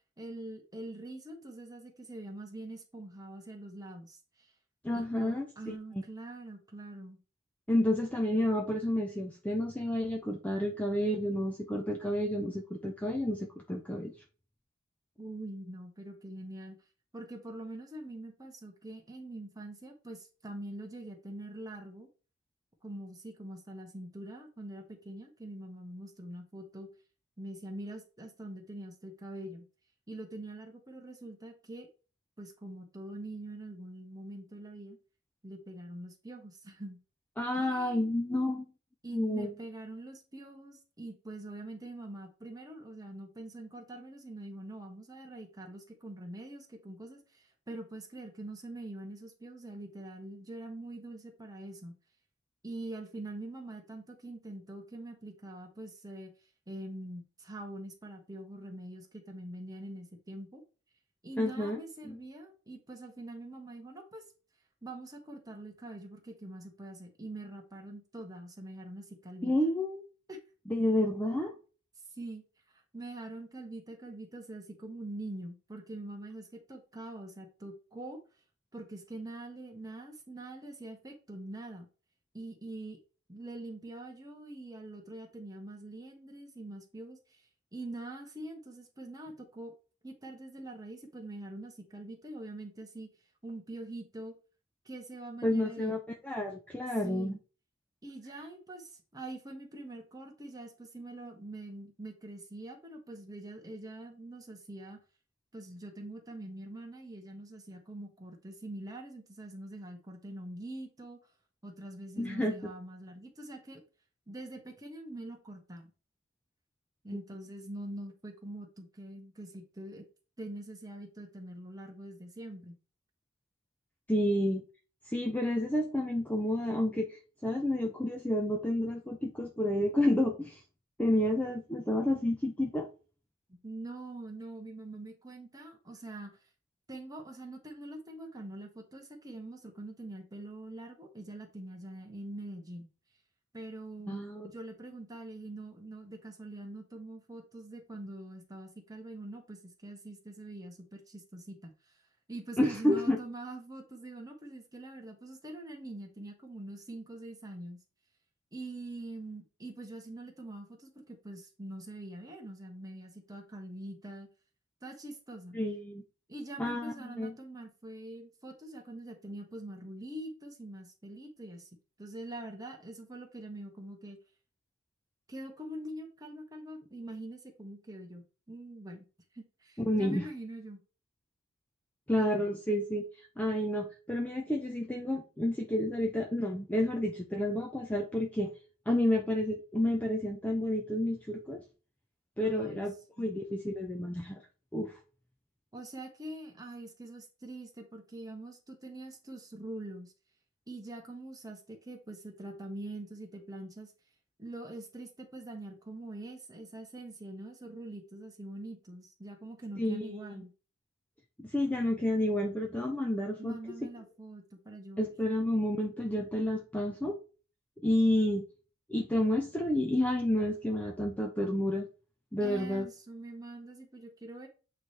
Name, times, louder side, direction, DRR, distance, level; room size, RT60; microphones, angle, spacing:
voice 1, 0.2-4.5 4.9-7.2 15.2-16.8 17.1-22.1 22.8-26.9 27.4-29.7 30.1-31.9 32.4-35.0 35.4-37.0 37.5-38.1 39.0-52.0 52.6-56.3 56.7-60.6 61.2-64.2 64.8-69.5 70.3-70.4 72.1-72.4 72.7-78.2 78.7-81.9 82.3-83.0 83.3-87.4 87.7-89.7 90.0-93.1 93.4-94.3 94.8-96.0 97.0-97.4 98.0-105.0 105.5-111.2 111.6-113.8 114.3-115.9 117.0-120.0 120.4-122.8 133.5-136.3 136.9-142.9 143.5-152.0 152.3-157.8 158.5-164.3 164.8-165.6 166.3-171.7 172.0-174.2 175.3-179.0 179.3-180.8 182.2-182.3 192.4-192.8 195.7-200.1 200.7-203.9 204.4-210.5 213.4-215.1 222.4-224.5, right 1 dB, 15° right, 2 dB, 1.2 m, -44 dB
voice 2, 4.8-6.0 7.7-14.1 37.4-38.7 39.1-39.5 61.4-61.8 62.0-62.2 69.4-70.0 70.7-71.5 95.4-97.4 112.2-112.5 124.1-124.6 125.1-127.2 127.4-130.6 131.0-132.9 144.1-144.5 152.6-153.2 165.5-166.0 166.6-167.3 179.8-180.3 182.1-183.0 183.4-188.5 188.9-191.6 192.4-194.4 194.7-195.0 209.8-210.2 211.4-213.6 215.0-217.1 217.8-218.4 218.9-221.9 222.3-222.9, left 1 dB, 5° left, 2 dB, 0.6 m, -30 dB
8.3 x 3.3 x 4.2 m, 0.35 s
head